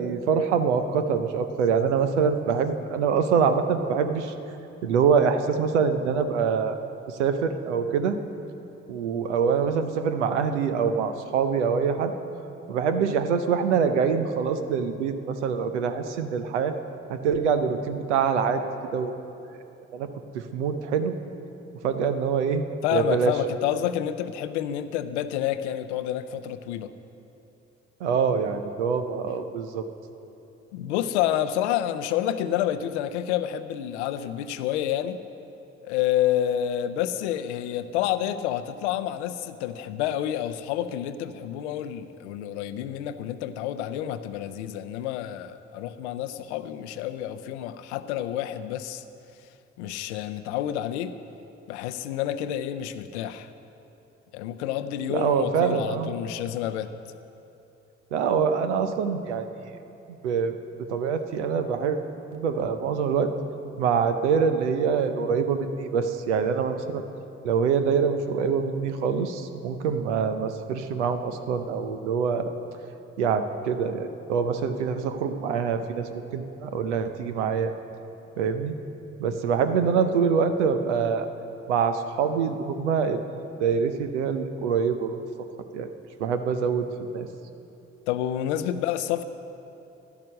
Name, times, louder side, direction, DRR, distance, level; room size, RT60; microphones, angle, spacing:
voice 1, 0.0-4.3 4.8-6.8 7.2-8.2 8.9-12.1 12.7-16.7 17.1-18.6 18.9-19.1 19.9-20.1 20.5-21.1 21.8-22.6 22.9-23.3 28.0-29.8 55.1-56.2 58.1-59.5 60.2-60.6 60.9-62.0 62.3-63.3 63.8-67.0 67.4-72.5 73.2-77.7 78.4-78.7 79.2-81.3 81.7-83.2 83.6-85.2 85.7-85.9 86.2-86.9 87.1-87.3, right 6 dB, 90° right, 8 dB, 0.6 m, -25 dB
voice 2, 22.8-26.9 30.7-35.2 35.8-49.0 49.8-51.1 51.7-53.5 54.3-56.9 88.1-89.2, left 11 dB, 85° left, 11 dB, 0.5 m, -29 dB
11.5 x 11.0 x 6.3 m, 2.8 s
hypercardioid pair, 40°, 34 cm